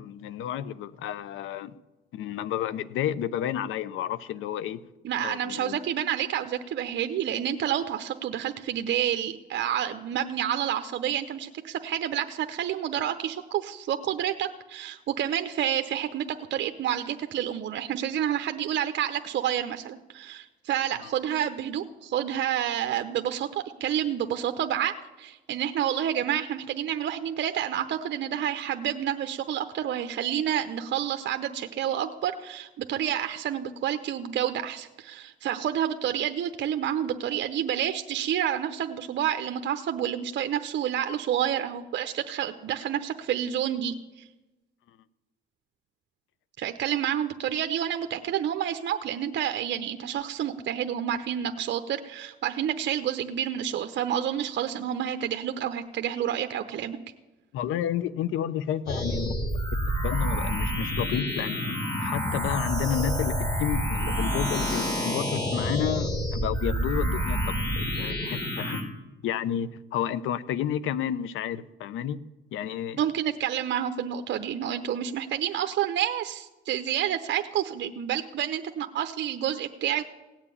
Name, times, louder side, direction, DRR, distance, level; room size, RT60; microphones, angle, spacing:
voice 1, 0.0-1.8 2.1-4.9 5.2-5.8 21.0-21.1 57.5-59.3 60.0-68.8 69.2-72.2 72.5-73.0, left 10 dB, 90° left, 18 dB, 0.7 m, -31 dB
voice 2, 5.0-44.3 46.6-57.0 73.0-80.0, right 10 dB, 65° right, 8 dB, 0.8 m, -29 dB
sound 1, 58.9-68.8, equal, 20° left, 3.4 m, -28 dB
17.0 x 7.4 x 9.9 m, 1.1 s
cardioid pair, 90°, 20 cm